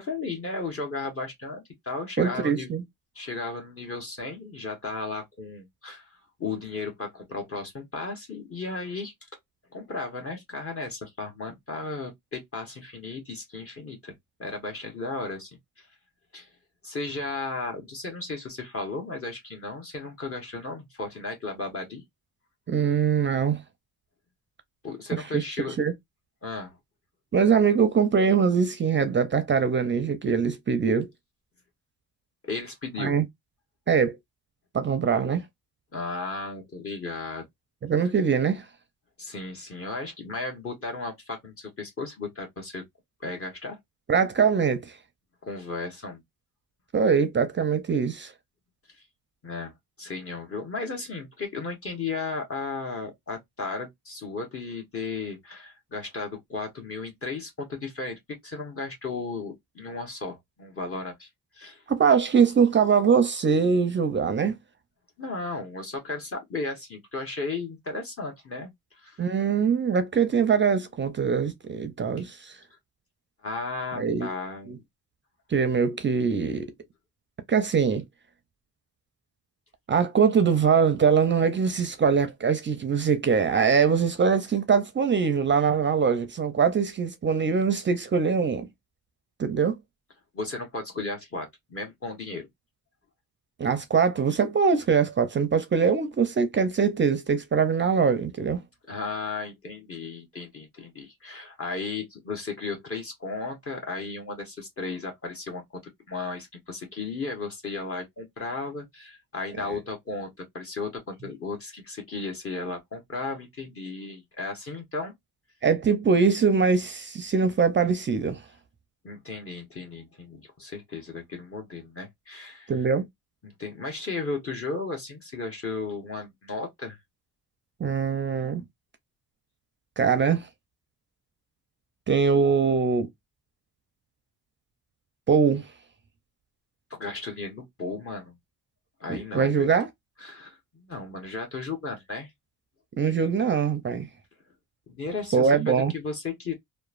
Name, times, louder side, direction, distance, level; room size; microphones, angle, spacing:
voice 1, 0.0-2.7 3.1-9.3 9.7-14.1 14.4-15.5 15.8-15.9 16.3-16.5 16.8-22.0 24.8-25.8 26.4-26.8 32.4-33.1 35.9-37.5 39.2-42.8 43.2-43.8 45.4-46.2 49.4-49.7 50.0-61.3 61.5-61.8 65.2-69.2 73.4-74.7 90.3-92.5 98.9-105.8 106.1-115.1 119.0-122.7 123.4-127.0 136.9-138.4 139.0-139.7 140.2-142.3 144.9-146.5, left 3 dB, 35° left, 1.1 m, -35 dB
voice 2, 2.2-2.8 22.7-23.6 25.1-25.4 25.8-25.9 27.3-31.1 33.0-33.3 33.9-34.2 34.7-35.4 37.8-38.7 44.1-44.9 46.9-48.3 61.9-64.6 69.2-72.5 74.0-74.4 74.7-74.8 75.5-76.7 77.5-78.0 79.9-88.7 89.4-89.8 93.6-98.6 109.7-109.8 115.6-118.4 122.7-123.1 127.8-128.6 130.0-130.5 132.1-133.1 135.3-135.7 139.1-139.9 143.0-144.1 145.3-145.9, right 6 dB, 30° right, 0.4 m, -23 dB
2.9 x 2.1 x 2.4 m
cardioid pair, 90°, 37 cm